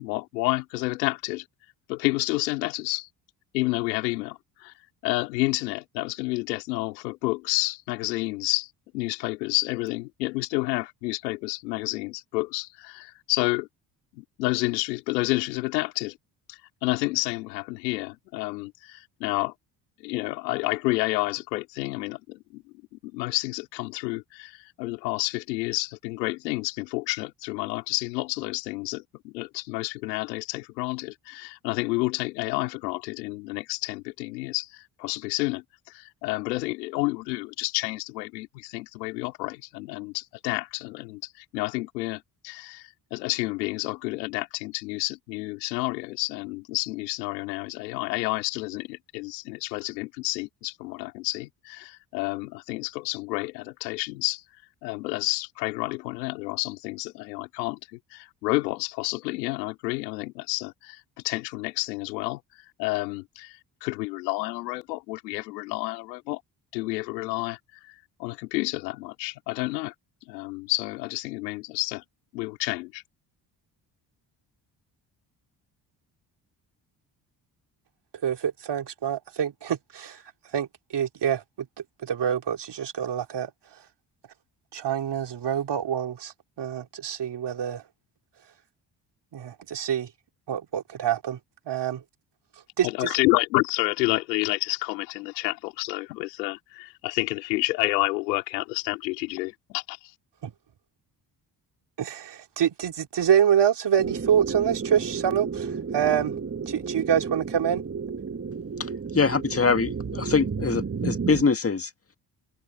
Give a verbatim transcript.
Why? Because they've adapted. But people still send letters, even though we have email. Uh, the internet, that was going to be the death knell for books, magazines, newspapers, everything. Yet we still have newspapers, magazines, books. So those industries, but those industries have adapted. And I think the same will happen here. Um, now, you know, I, I agree A I is a great thing. I mean, most things that have come through over the past fifty years have been great things. Been fortunate through my life to see lots of those things that, that most people nowadays take for granted. And I think we will take A I for granted in the next ten, fifteen years, possibly sooner. Um, but I think all it will do is just change the way we, we think, the way we operate, and, and adapt. And, and you know, I think we're, as, as human beings, are good at adapting to new new scenarios. And this new scenario now is A I. A I still is in, is in its relative infancy, from what I can see. Um, I think it's got some great adaptations. Um, but as Craig rightly pointed out, there are some things that A I can't do. Robots, possibly, yeah, and I agree. I think that's a potential next thing as well. Um, could we rely on a robot? Would we ever rely on a robot? Do we ever rely on a computer that much? I don't know. Um, so I just think it means that we will change. Perfect. Thanks, Matt. I think, I think, yeah, with the, with the robots, you just got to look at China's robot ones uh, to see whether, yeah, to see what what could happen. Um, did, I, I do like, sorry, I do like the latest comment in the chat box though. With uh, I think in the future A I will work out the stamp duty due. do, do, does anyone else have any thoughts on this, Trish, Samuel? Um, do, do you guys want to come in? Yeah, happy to, Harry. I think as a, as businesses,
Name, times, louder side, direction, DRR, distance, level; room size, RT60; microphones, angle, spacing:
voice 1, 0.0-1.5 1.9-3.1 3.5-4.7 5.0-13.7 14.1-16.2 16.5-19.5 20.0-22.6 23.0-54.4 54.8-66.4 66.7-67.9 68.2-69.9 70.3-72.0 72.3-73.0 92.8-100.1, left 23 dB, 90° left, 3.4 m, -30 dB
voice 2, 78.2-80.2 80.5-81.7 82.0-83.5 84.7-87.8 89.3-90.1 90.5-91.4 91.7-92.0 92.8-93.2 100.4-100.5 102.0-106.3 106.7-107.8, right 9 dB, 55° right, 3.2 m, -26 dB
sound 1, 104.0-111.4, right 5 dB, 25° right, 1.7 m, -32 dB
voice 3, 109.1-111.9, left 4 dB, 25° left, 1.9 m, -23 dB
open air
hypercardioid pair, 50°, 50 cm